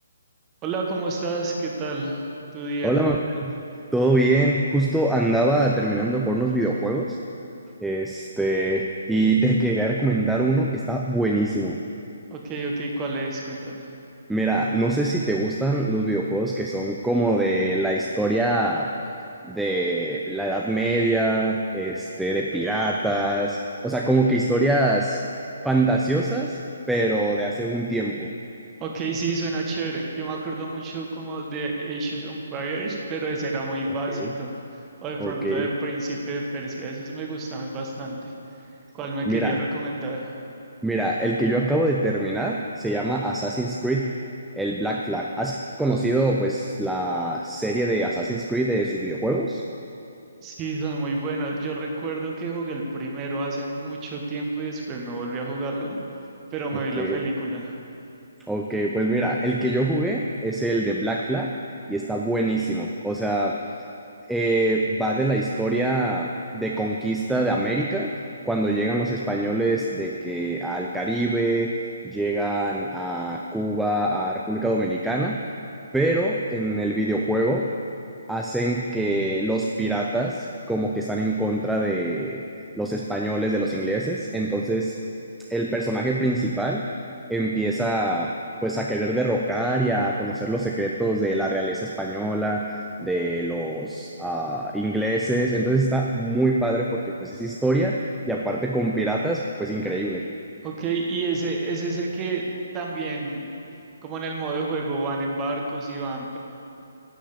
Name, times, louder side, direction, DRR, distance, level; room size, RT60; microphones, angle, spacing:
voice 1, 0.6-3.0 12.3-13.9 28.8-34.5 35.0-38.3 38.9-40.4 50.4-56.0 56.5-57.7 100.6-102.5 102.7-103.4 104.0-106.4, right 2 dB, 20° right, 0 dB, 1.6 m, -29 dB
voice 2, 2.8-3.6 3.9-7.2 7.8-11.8 14.3-18.9 19.4-23.6 23.8-25.2 25.6-26.6 26.9-28.3 34.1-34.3 35.2-35.7 39.3-39.6 40.8-44.1 44.5-49.6 57.0-57.2 58.5-61.5 61.9-63.6 64.3-68.1 68.4-71.8 72.0-75.4 75.9-77.7 78.3-82.4 82.8-84.9 85.5-86.9 87.3-88.3 88.6-98.0 98.2-100.3, right 1 dB, 5° right, -1 dB, 0.5 m, -24 dB
11.0 x 7.4 x 6.8 m, 2.7 s
figure-of-eight pair, 135°, 0 cm